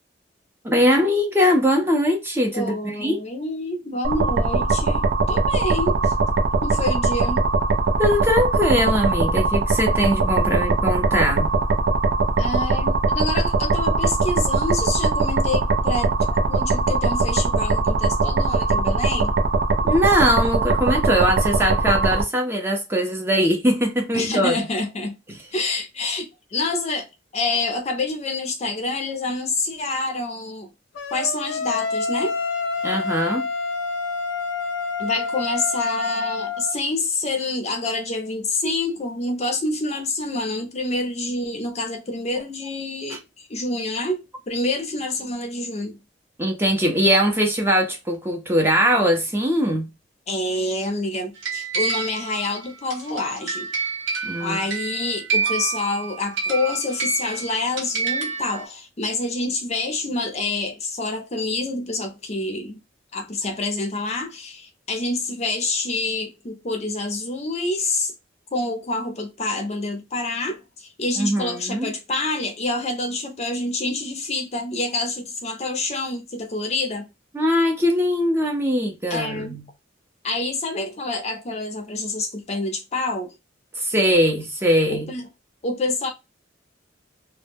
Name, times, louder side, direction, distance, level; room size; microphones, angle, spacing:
voice 1, 0.6-3.2 8.0-11.5 19.8-24.6 25.3-25.4 32.8-33.5 46.4-49.9 54.2-54.6 71.2-71.9 77.3-79.6 83.8-85.1, equal, 15° right, 0.5 m, -21 dB
voice 2, 2.5-6.1 6.6-7.4 12.4-19.3 24.1-25.2 25.5-27.1 27.3-30.7 31.1-32.4 35.0-46.0 50.3-53.7 54.4-62.8 63.1-68.1 68.5-77.1 79.1-79.6 80.2-83.3 84.9-85.3 85.6-86.1, left 2 dB, 35° left, 0.5 m, -27 dB
sound 1, 4.0-22.2, right 3 dB, 60° right, 0.4 m, -21 dB
sound 2, 31.0-36.7, left 4 dB, 90° left, 0.5 m, -27 dB
sound 3, 51.4-58.6, right 5 dB, 80° right, 0.9 m, -28 dB
2.1 x 2.0 x 3.3 m
head